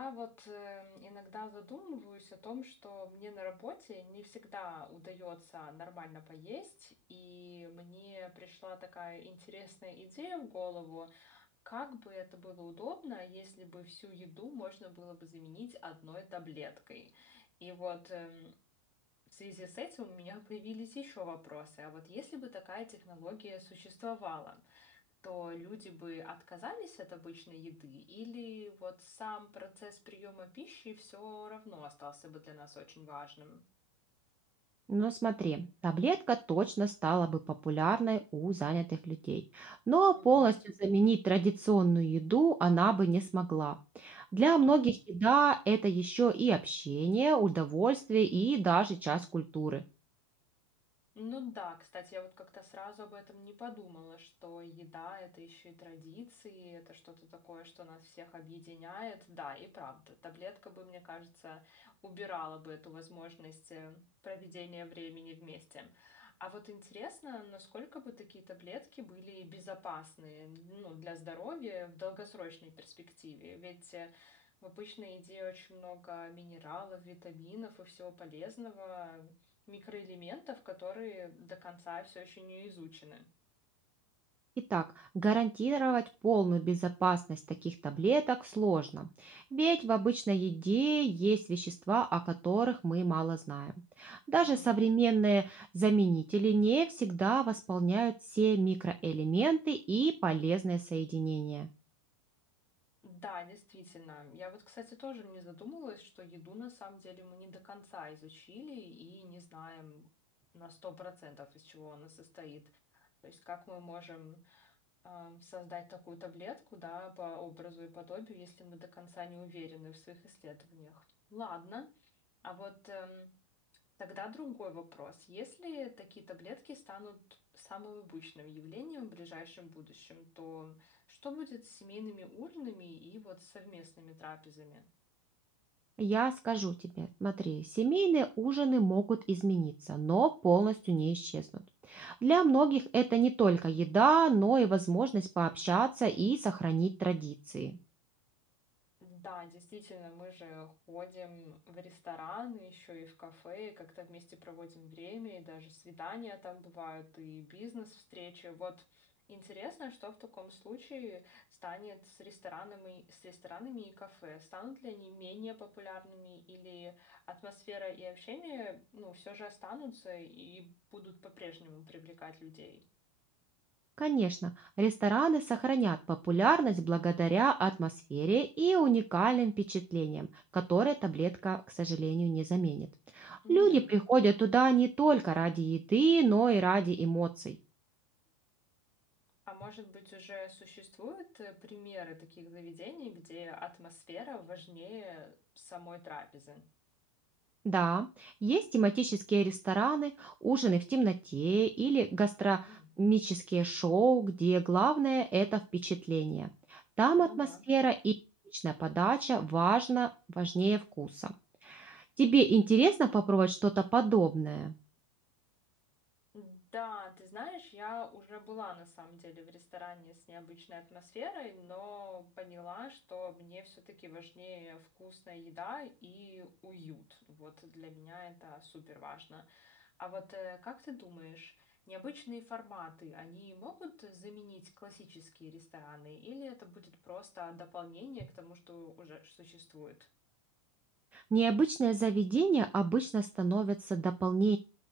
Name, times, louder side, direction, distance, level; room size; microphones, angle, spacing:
voice 1, 0.0-18.5 19.3-33.6 40.1-40.6 44.4-44.8 51.1-79.3 79.7-83.3 94.3-94.9 103.0-110.0 110.5-112.6 112.9-114.8 115.0-121.0 121.3-121.9 122.4-123.3 124.0-127.2 127.5-134.8 149.0-172.8 183.4-183.9 189.5-196.6 202.4-202.9 207.1-207.7 216.3-240.1, left 6 dB, 15° left, 1.7 m, -48 dB
voice 2, 34.9-49.8 84.7-84.8 85.1-93.7 94.0-101.7 136.0-141.5 141.8-147.7 174.0-180.3 180.5-182.9 183.1-187.6 197.6-208.1 208.5-210.1 210.4-211.3 211.6-214.7 241.1-244.6, right 5 dB, 10° right, 0.4 m, -29 dB
6.4 x 4.9 x 6.2 m
supercardioid pair, 150°, 16 cm